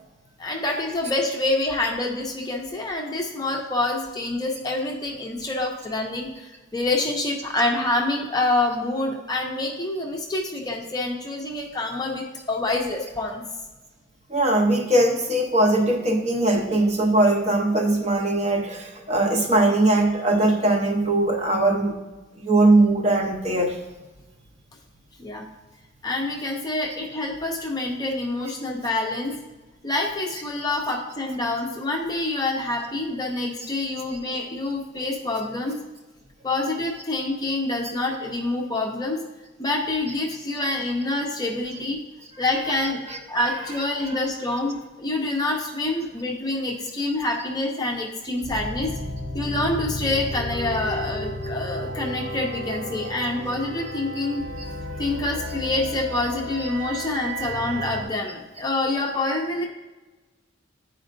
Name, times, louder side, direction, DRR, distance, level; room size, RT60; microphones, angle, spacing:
voice 1, 0.4-13.4 25.2-25.5 26.0-29.3 29.8-35.8 36.4-39.2 39.6-42.0 42.4-43.0 43.3-48.9 49.3-54.4 55.0-59.7, left 2 dB, 20° left, 1 dB, 0.6 m, -26 dB
voice 2, 14.3-21.9 22.4-23.8 34.1-34.2 42.4-44.3 54.9-55.1 56.6-56.7, right 2 dB, 35° right, 2 dB, 0.7 m, -21 dB
sound 1, 48.4-58.0, equal, 60° right, 1.6 m, -33 dB
10.0 x 4.3 x 2.6 m, 1.1 s
head